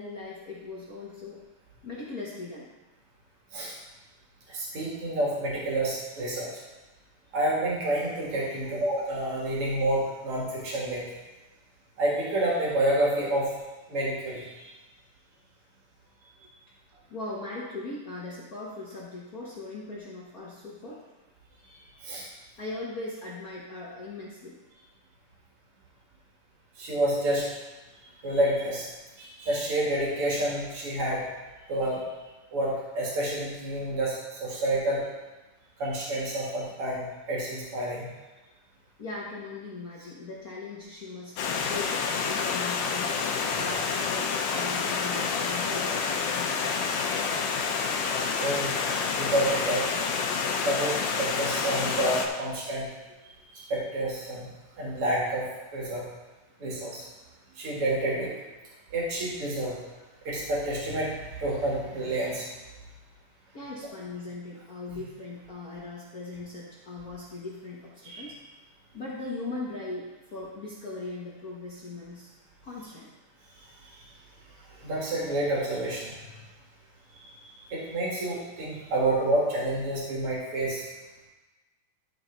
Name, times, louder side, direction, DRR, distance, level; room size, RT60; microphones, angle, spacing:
voice 1, 0.0-1.4 1.8-2.7 8.6-8.9 17.1-21.0 22.6-24.6 39.0-43.2 43.5-46.8 63.5-68.4 68.9-72.3 72.6-73.1, left 3 dB, 70° left, -6 dB, 0.8 m, -39 dB
voice 2, 4.5-6.5 7.3-11.0 12.0-13.5 13.9-14.7 21.6-21.7 22.0-22.3 26.8-27.5 28.2-28.9 29.2-31.2 31.7-32.0 32.5-35.0 35.8-38.1 48.4-48.7 49.2-49.9 50.6-52.9 53.5-54.5 54.8-56.1 56.6-57.0 57.6-58.3 58.9-59.8 60.2-62.5 68.0-68.3 74.8-76.1 77.4-80.9, right 1 dB, 50° right, -5 dB, 3.0 m, -29 dB
Stream, 41.4-52.3, left 5 dB, 85° left, 2.4 m, -28 dB
12.5 x 4.8 x 4.0 m, 1.1 s
omnidirectional pair, 3.5 m